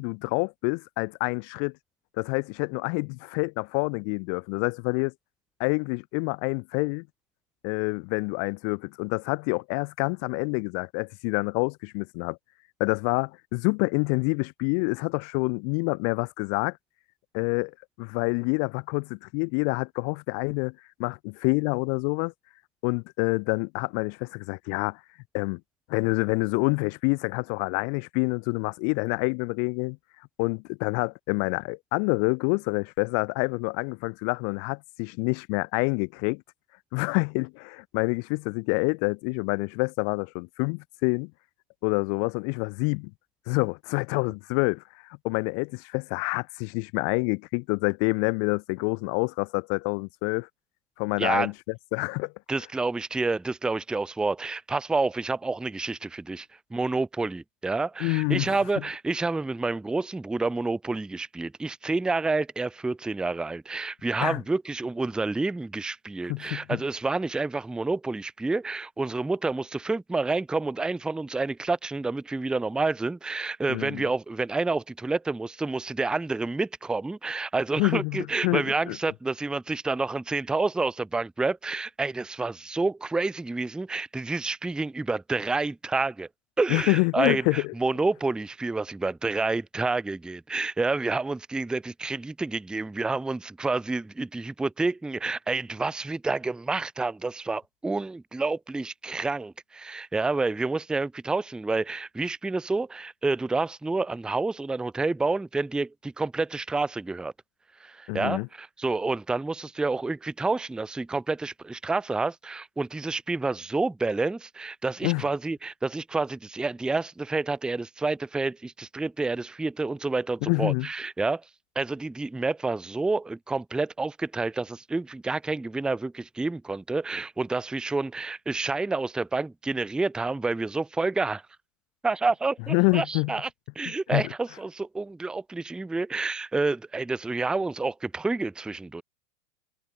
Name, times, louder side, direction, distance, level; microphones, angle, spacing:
voice 1, 0.0-1.7 2.2-5.1 5.6-7.0 7.6-12.4 12.8-16.8 17.3-20.7 21.0-22.3 22.8-25.0 25.3-25.6 25.9-30.0 30.4-36.4 36.9-41.3 41.8-43.1 43.5-50.5 51.0-51.5 51.9-52.3 58.0-58.6 64.2-64.4 66.3-66.8 73.7-74.0 77.8-79.0 86.7-87.7 108.1-108.5 115.0-115.2 120.4-120.9 132.7-133.3 134.1-134.3, left 40 dB or more, 45° left, 0.7 m, -27 dB
voice 2, 51.2-51.5 52.5-86.3 86.6-107.3 107.8-121.4 121.8-131.4 132.0-133.5 133.8-139.0, right 3 dB, ahead, 0.4 m, -29 dB
supercardioid pair, 125°, 36 cm